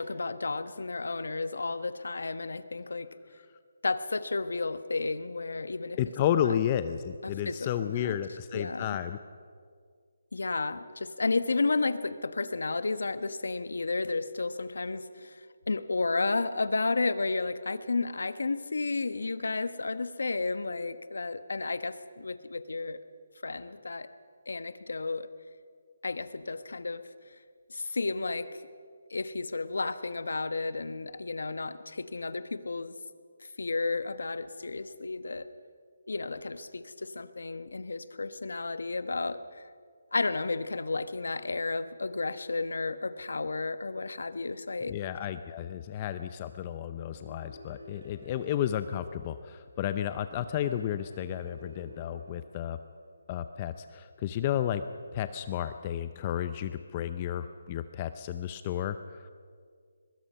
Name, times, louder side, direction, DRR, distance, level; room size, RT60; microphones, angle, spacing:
voice 1, 0.0-3.1 3.8-6.0 6.4-6.5 7.2-8.2 8.5-9.0 10.3-23.0 23.4-24.1 24.5-25.3 26.0-27.0 27.7-28.6 29.1-32.9 33.4-35.5 36.1-39.7 40.1-44.9, left 3 dB, 80° left, 12 dB, 1.2 m, -32 dB
voice 2, 6.0-9.2 44.9-52.8 53.3-54.8 55.1-59.3, left 10 dB, 25° left, 11 dB, 0.6 m, -32 dB
sound 1, 47.1-49.9 50.6-53.4, left 1 dB, 70° right, 7.0 m, -53 dB
22.5 x 21.5 x 5.6 m, 2.1 s
hypercardioid pair, 165°, 0 cm